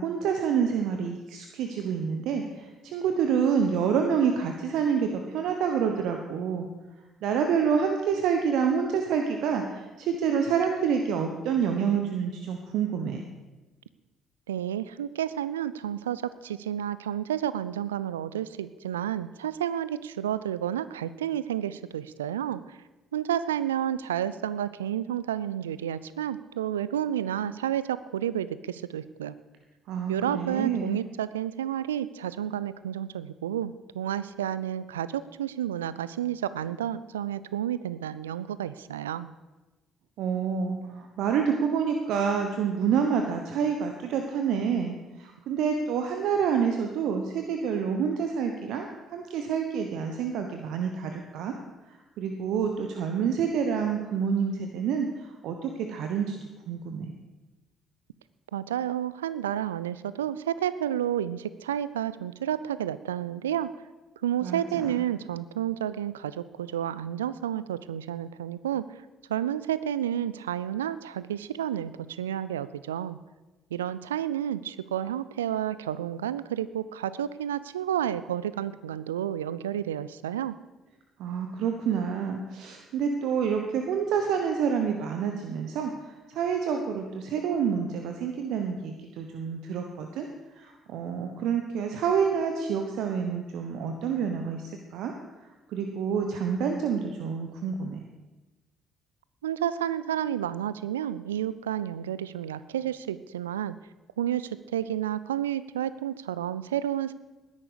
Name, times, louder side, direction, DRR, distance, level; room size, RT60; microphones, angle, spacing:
voice 1, 0.0-6.7 7.2-13.2 29.9-31.0 40.2-51.5 52.2-56.3 56.7-57.1 64.4-64.9 81.2-85.9 86.3-90.3 90.6-95.1 95.7-98.0, right 6 dB, 65° right, 4 dB, 1.1 m, -28 dB
voice 2, 14.5-22.8 23.1-29.3 30.1-39.3 58.5-63.7 64.2-69.0 69.3-73.2 73.7-80.6 99.4-103.7 104.2-107.1, right 10 dB, 85° right, 16 dB, 0.4 m, -31 dB
19.5 x 10.5 x 5.1 m, 1.1 s
figure-of-eight pair, 45°, 0 cm